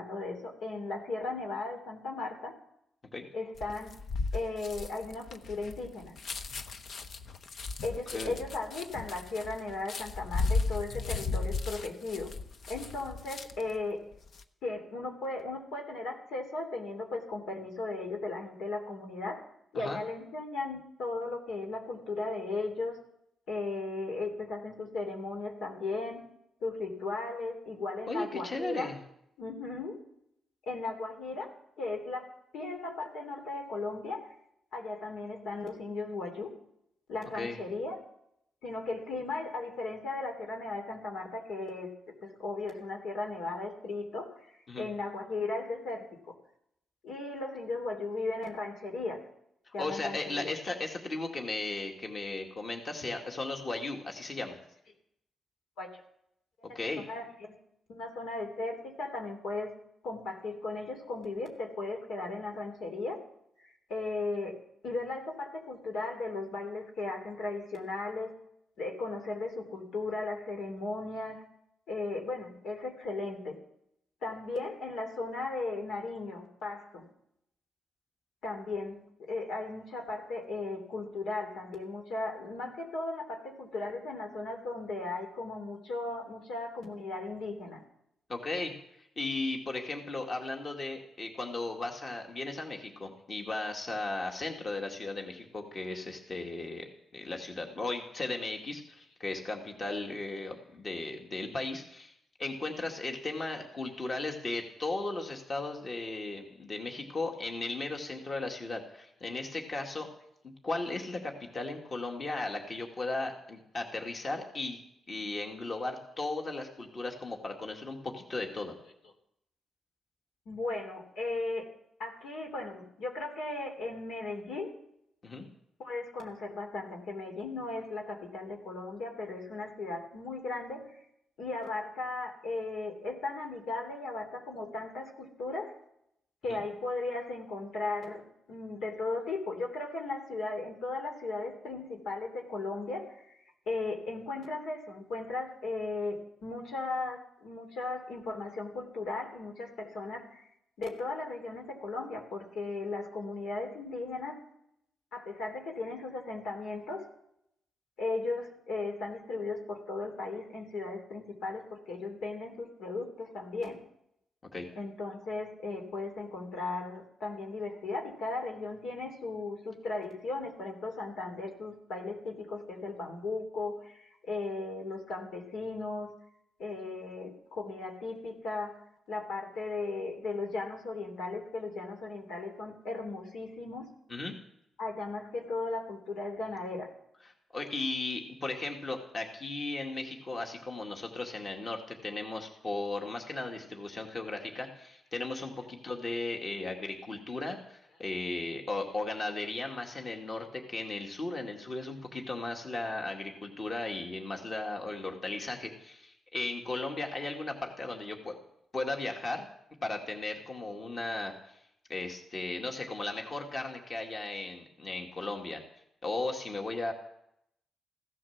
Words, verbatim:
hablando de eso, en la Sierra Nevada de Santa Marta Ok, están, eh, hay una cultura indígena. Ellos, ok, ellos habitan la Sierra Nevada de Santa Marta y todo ese territorio es protegido. Entonces, eh, que uno puede, uno puede tener acceso dependiendo pues con permiso de ellos, de la gente de la comunidad, y allá ajá, le enseñan todo lo que es la cultura de ellos, eh, eh, pues hacen sus ceremonias también, sus rituales, igual en La oye, qué Guajira. chévere. Ujú. En La Guajira, que es la, bien la parte norte de Colombia, allá también están los indios guayú, las Ok, rancherías, sino que el clima, a diferencia de la Sierra Nevada de Santa Marta, que es, pues obvio, es una Sierra Nevada, es frito, ujú. en La Guajira es desértico. Y los indios guayú viven en rancherías, se O llaman sea, eh, la- rancherías. esta, esta tribu que me, que me comentas se llama- son los Wayuu, así se llaman. Sí, guayú. Ok, En la zona, es una zona desértica, también puedes compartir con ellos, convivir, te puedes quedar en las rancherías eh, y ver la, esa parte cultural de los bailes que hacen tradicionales, de conocer de su cultura, las ceremonias, eh, bueno, es excelente. También en la zona de Nariño, Pasto, también eh, hay mucha parte eh, cultural, también mucha, más que todo en la parte cultural es en las zonas donde hay como mucho, mucha comunidad indígena. ok. Y por ejemplo, hablando de eh, cuando vas a, vienes a México y vas a centro de la Ciudad de México, que es este, eh, la ciudad, hoy C D M X, que es capital eh, de, del país, encuentras el tema culturales de todos los estados de, de México en el mero centro de la ciudad. En este caso, ¿cuál es la capital en Colombia a la que yo pueda aterrizar y, y englobar todas las culturas como para conocer un poquito de todo? Bueno, eh, aquí, bueno, yo creo que en Medellín Ujú, puedes conocer bastante, aunque Medellín no es la capital de Colombia, pero es una ciudad muy grande y abarca, eh, es tan amigable y abarca como tantas culturas que ujú, ahí podrías encontrar mm, de todo tipo. Yo creo que en la ciudad, en todas las ciudades principales de Colombia, eh, encuentras eso, encuentras eh, muchas, muchas información cultural y muchas personas de todas las regiones de Colombia, porque las comunidades indígenas, a pesar de que tienen sus asentamientos, ellos eh, están distribuidos por todo el país en ciudades principales porque ellos venden sus productos también. ok, Entonces eh, puedes encontrar también diversidad y cada región tiene su, sus tradiciones. Por ejemplo, Santander, sus bailes típicos que es el bambuco, eh, los campesinos, eh, comida típica, la parte de, de los llanos orientales, que los llanos orientales son hermosísimos. ujú. Allá más que todo la cultura es ganadera. O- Y, por ejemplo, aquí en México, así como nosotros en el norte tenemos, por más que nada distribución geográfica, tenemos un poquito de eh, agricultura eh, o, o ganadería más en el norte que en el sur. En el sur es un poquito más la agricultura y más la, o el hortalizaje. En Colombia, ¿hay alguna parte a donde yo pue- pueda viajar para tener como una, este, no sé, como la mejor carne que haya en, en Colombia? O si me voy a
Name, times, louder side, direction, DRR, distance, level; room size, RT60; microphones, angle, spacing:
voice 1, 0.0-2.5 3.3-3.9 4.3-6.2 7.8-12.3 12.7-14.0 14.6-19.4 19.7-23.0 23.5-26.2 26.6-28.9 29.4-30.0 30.7-31.5 31.8-34.3 34.7-36.5 37.1-38.0 38.6-41.9 42.2-44.3 44.8-46.3 47.0-49.2 49.7-50.5 55.8-56.0 56.7-57.5 57.9-59.7 60.0-63.2 63.9-64.6 64.8-68.3 68.8-71.4 71.9-73.6 74.2-77.1 78.4-87.8 95.9-96.0 120.4-121.7 122.0-124.7 125.8-130.9 131.4-135.7 136.4-138.2 138.5-143.4 143.7-150.4 150.8-154.4 155.1-157.0 158.0-163.8 164.8-176.1 176.6-178.8 179.1-183.9 184.8-186.9, left 3 dB, 85° left, 3 dB, 3.2 m, -36 dB
sound 1, 3.6-13.7 14.1-14.4, left 3 dB, 60° left, 0.9 m, -35 dB
voice 2, 28.1-29.0 37.4-37.6 44.7-44.9 49.8-54.6 56.7-57.0 88.3-88.7 89.2-96.9 97.1-102.1 102.4-110.1 110.6-114.8 115.1-118.7 125.2-125.5 136.5-136.6 164.5-164.7 184.1-184.3 187.2-208.3 208.7-209.5 209.8-211.3 211.9-215.6 216.0-216.9, left 2 dB, 35° left, 2 dB, 2.1 m, -36 dB
16.0 x 12.0 x 7.3 m, 0.75 s
cardioid pair, 115°, 0 cm